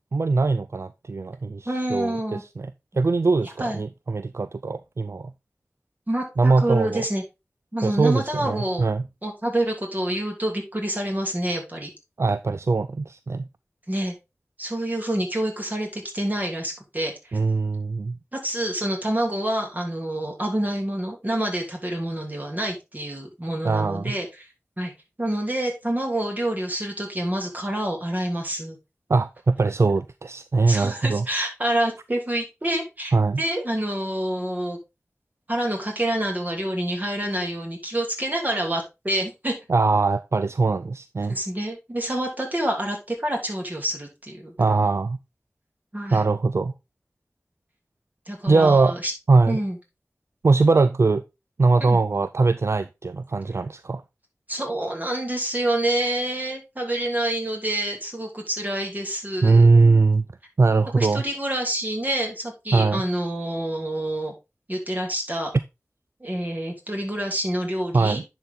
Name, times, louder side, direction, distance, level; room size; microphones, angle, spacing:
voice 1, 0.1-2.7 3.0-5.3 6.4-7.0 7.8-9.0 12.2-13.5 17.3-18.2 23.6-24.1 29.1-31.3 33.1-33.4 39.7-41.4 44.6-45.2 46.1-46.7 48.5-48.9 49.3-49.6 50.4-51.2 51.6-54.0 59.4-60.2 60.6-61.2 62.7-63.0 67.9-68.2, right 3 dB, 60° right, 0.3 m, -21 dB
voice 2, 1.7-2.4 3.6-3.8 6.1-7.2 7.7-8.9 9.2-11.9 13.9-14.1 14.6-17.4 18.3-24.5 24.8-24.9 25.2-28.8 30.7-34.8 35.5-39.5 41.3-44.5 45.9-46.3 48.3-49.1 49.5-49.8 51.8-52.0 54.5-60.0 60.9-64.3 64.7-65.5 66.2-68.2, right 1 dB, 35° right, 2.8 m, -27 dB
10.5 x 4.5 x 3.7 m
wide cardioid pair, 60°, 5 cm